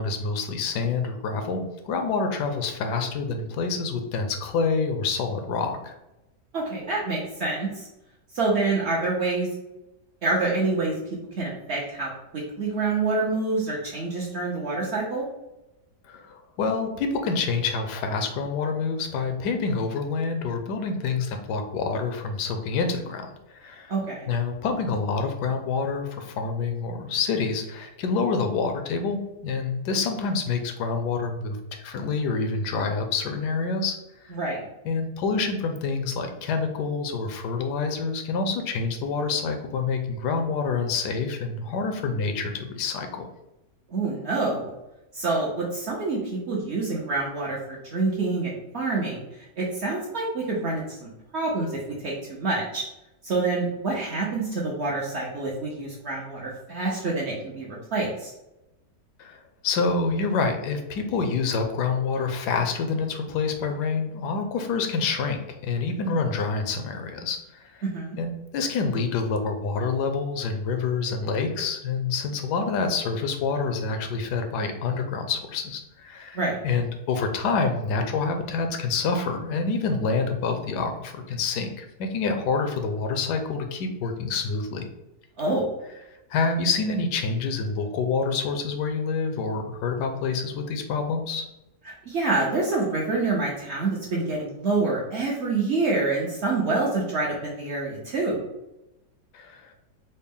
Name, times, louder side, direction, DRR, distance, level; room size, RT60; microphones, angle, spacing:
voice 1, 0.0-5.9 16.0-23.9 24.3-34.0 34.2-34.3 34.8-43.3 59.2-67.8 68.2-76.4 76.6-84.9 86.3-91.4 99.3-99.7, left 4 dB, 85° left, 6 dB, 1.2 m, -27 dB
voice 2, 6.5-7.9 8.3-9.5 10.2-10.9 11.4-15.3 23.9-24.3 34.3-34.6 43.9-44.7 45.1-49.2 49.6-52.8 53.2-58.3 67.8-68.2 76.3-76.6 85.4-85.6 91.9-98.4, right 3 dB, 60° right, -3 dB, 0.7 m, -27 dB
4.1 x 2.0 x 3.4 m, 0.93 s
omnidirectional pair, 1.7 m